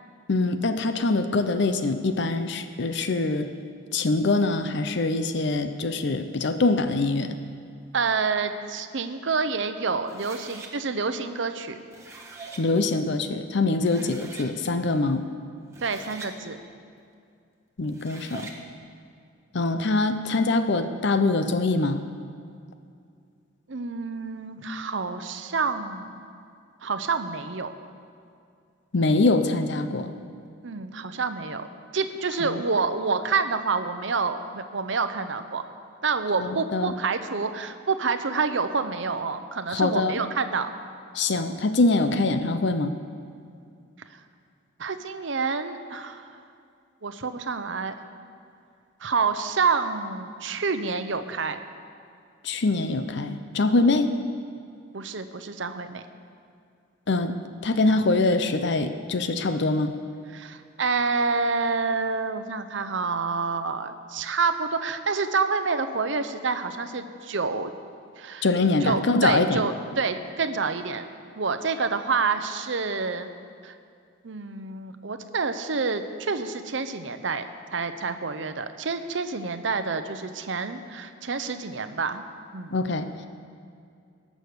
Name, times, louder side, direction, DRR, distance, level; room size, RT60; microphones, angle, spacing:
voice 1, 0.3-3.5 3.9-7.3 12.6-15.3 17.8-18.5 19.5-22.0 28.9-30.1 32.4-32.6 36.4-36.9 39.7-40.2 41.1-42.9 52.4-54.1 57.1-57.4 57.6-59.9 68.4-69.6 82.7-83.1, left 3 dB, 55° left, 9 dB, 0.6 m, -24 dB
voice 2, 7.9-11.7 14.0-14.1 15.8-16.6 23.7-26.3 26.8-27.7 30.6-31.7 31.9-35.6 36.0-40.7 44.8-46.4 47.0-47.9 49.0-51.6 54.9-56.0 60.3-67.7 68.2-68.5 68.8-71.1 71.4-73.3 73.6-73.7 74.2-82.2 82.5-82.8, right 4 dB, 60° right, 9 dB, 0.7 m, -28 dB
sound 1, 10.1-10.7 11.7-12.6 13.4-13.5 13.8-14.5 15.6-16.3 17.8-18.6, right 3 dB, 15° right, 1.1 m, -43 dB
18.0 x 6.3 x 6.9 m, 2.3 s
head